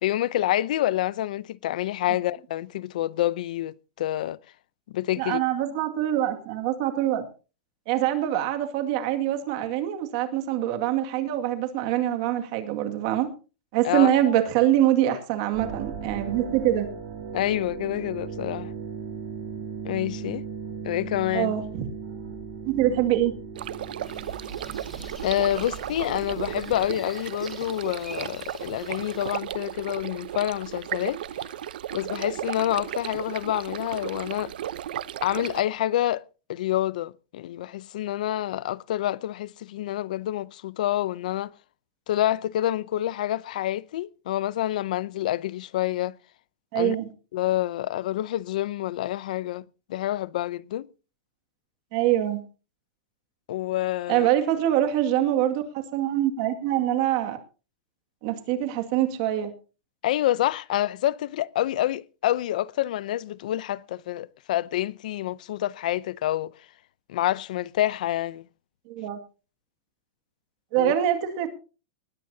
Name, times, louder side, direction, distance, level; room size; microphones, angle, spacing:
voice 1, 0.0-4.4 4.9-5.4 13.8-14.2 17.3-18.7 19.8-20.5 20.8-21.5 25.2-31.5 31.9-34.5 35.2-36.2 36.5-41.5 42.1-46.2 46.7-47.0 47.3-49.6 49.9-50.9 53.5-54.3 60.0-66.5 67.1-68.5 70.8-70.9, left 13 dB, 60° left, 0.6 m, -27 dB
voice 2, 5.2-7.2 7.9-13.3 13.7-16.9 21.3-21.9 22.6-23.3 46.7-47.1 51.9-52.4 54.1-57.4 58.2-59.5 68.9-69.2 70.7-71.5, right 12 dB, 40° right, 2.1 m, -24 dB
sound 1, 15.5-26.8, right 5 dB, 60° right, 7.0 m, -37 dB
sound 2, 23.5-35.6, right 11 dB, 80° right, 0.8 m, -35 dB
sound 3, 24.0-29.4, equal, ahead, 2.5 m, -48 dB
20.0 x 14.0 x 2.8 m
supercardioid pair, 180°, 5 cm